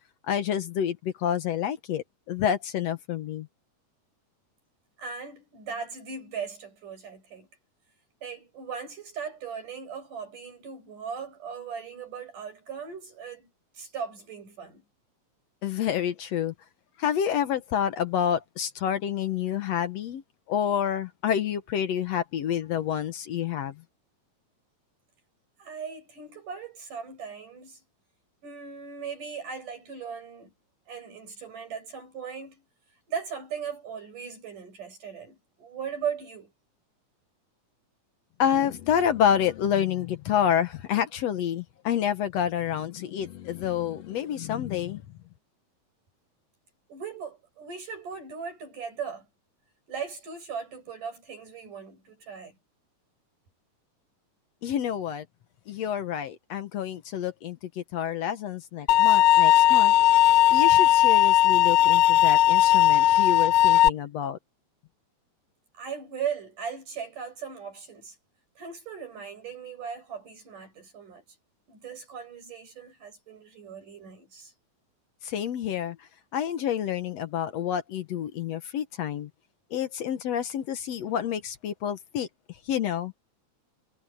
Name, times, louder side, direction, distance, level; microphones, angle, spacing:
voice 1, 0.3-3.5 15.6-16.5 17.0-20.2 20.5-23.8 38.4-45.0 54.6-55.3 55.7-59.9 60.5-64.4 75.2-76.0 76.3-79.3 79.7-82.3 82.7-83.1, left 9 dB, 65° left, 2.0 m, -28 dB
voice 2, 5.0-7.5 8.2-13.5 13.7-14.8 25.6-27.8 28.4-30.5 30.9-32.6 33.1-36.5 46.9-49.2 49.9-52.6 65.7-68.2 68.6-71.2 71.7-74.5, right 6 dB, 85° right, 9.5 m, -38 dB
sound 1, 58.9-63.9, left 12 dB, 80° left, 1.6 m, -18 dB
omnidirectional pair, 3.6 m